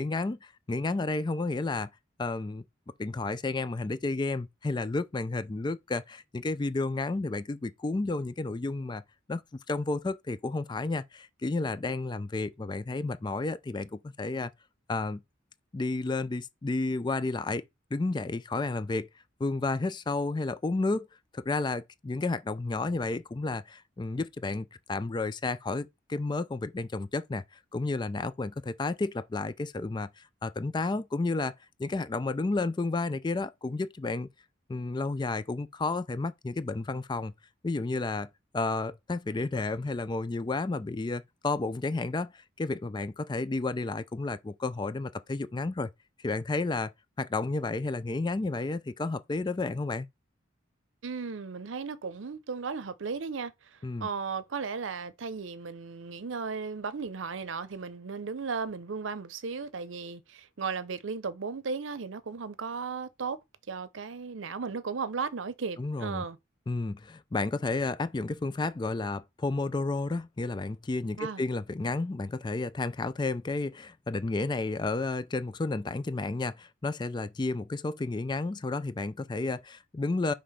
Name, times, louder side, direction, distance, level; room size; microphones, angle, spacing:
voice 1, 0.0-1.9 2.2-2.6 3.0-9.0 9.3-9.4 9.7-14.5 14.9-15.2 15.7-17.6 17.9-19.1 19.4-21.1 21.3-27.4 27.7-31.5 31.8-34.3 34.7-37.3 37.6-38.3 38.5-45.9 46.2-46.9 47.2-50.1 53.8-54.1 65.8-66.2 66.7-80.3, left 3 dB, 25° left, 0.4 m, -31 dB
voice 2, 51.0-63.4 63.7-66.4 71.2-71.5, right 5 dB, 85° right, 0.7 m, -35 dB
5.7 x 3.4 x 5.0 m
head